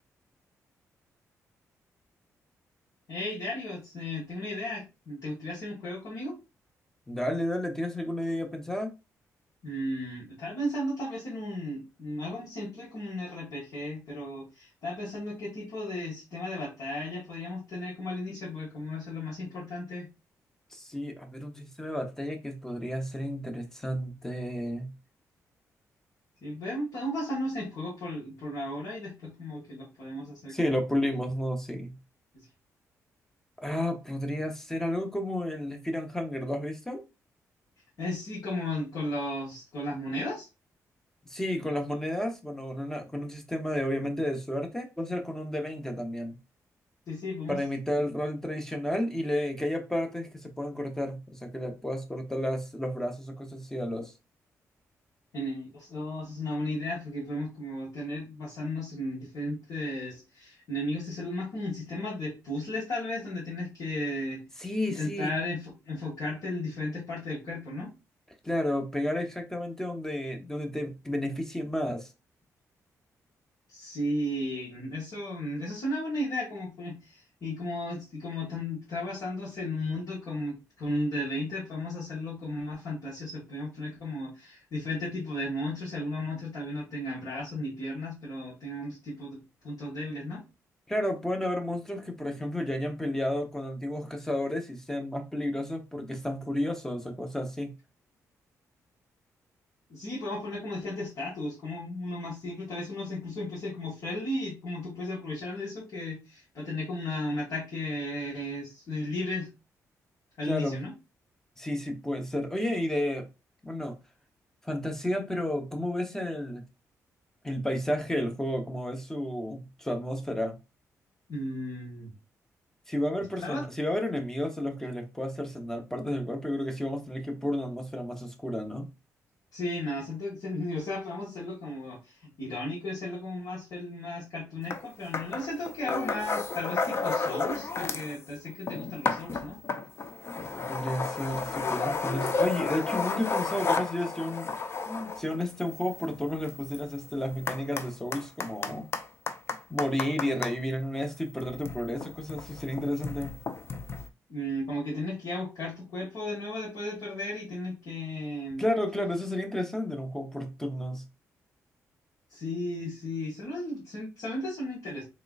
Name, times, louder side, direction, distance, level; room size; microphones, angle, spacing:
voice 1, 3.1-6.3 9.6-20.1 26.4-30.7 34.2-34.3 38.0-40.5 47.1-47.6 55.3-64.4 64.9-67.9 73.7-89.4 89.6-90.4 99.9-109.5 110.4-110.9 121.3-122.1 123.4-123.7 129.5-139.6 150.2-150.3 154.3-158.6 162.3-165.0, left 1 dB, 65° left, 1.6 m, -35 dB
voice 2, 7.1-8.9 20.7-24.9 30.5-32.0 33.6-37.0 41.3-46.4 47.5-54.1 64.6-65.3 68.4-72.1 90.9-97.7 110.4-110.8 111.6-113.3 113.6-114.0 114.6-116.6 117.4-120.6 122.9-128.9 140.4-144.5 144.8-148.9 149.7-153.3 158.6-161.0, left 1 dB, 10° left, 0.7 m, -32 dB
sound 1, 134.7-134.8 135.1-138.2 138.5-150.5 151.3-154.1, left 4 dB, 45° left, 0.4 m, -33 dB
3.7 x 3.1 x 2.3 m
cardioid pair, 110°, 6 cm